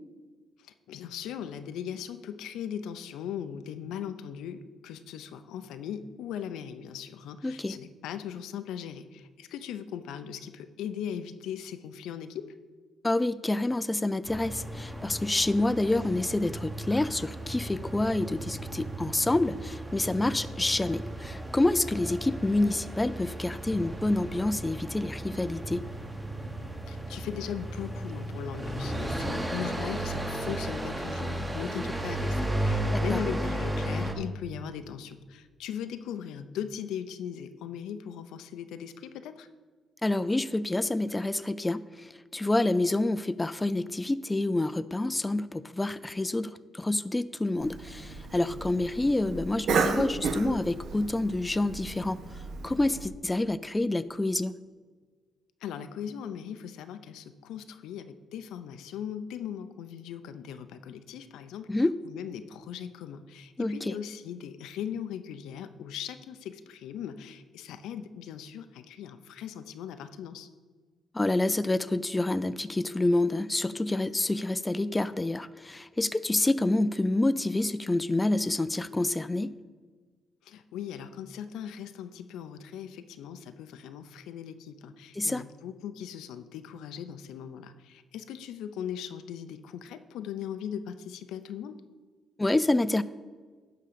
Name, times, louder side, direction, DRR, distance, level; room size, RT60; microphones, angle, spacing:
voice 1, 0.6-12.5 26.9-39.5 55.6-70.5 80.4-91.8, left 9 dB, 90° left, 10 dB, 0.5 m, -39 dB
voice 2, 7.4-7.8 13.0-25.8 32.9-33.2 40.0-54.5 61.7-61.9 63.6-64.0 71.1-79.5 85.2-85.4 92.4-93.0, left 2 dB, 15° left, 14 dB, 0.3 m, -28 dB
sound 1, 14.3-34.1, right 1 dB, 15° right, 1.0 m, -34 dB
Cough, 47.6-53.1, right 4 dB, 65° right, 0.7 m, -33 dB
10.5 x 3.7 x 6.8 m, 1.5 s
cardioid pair, 90°, 0 cm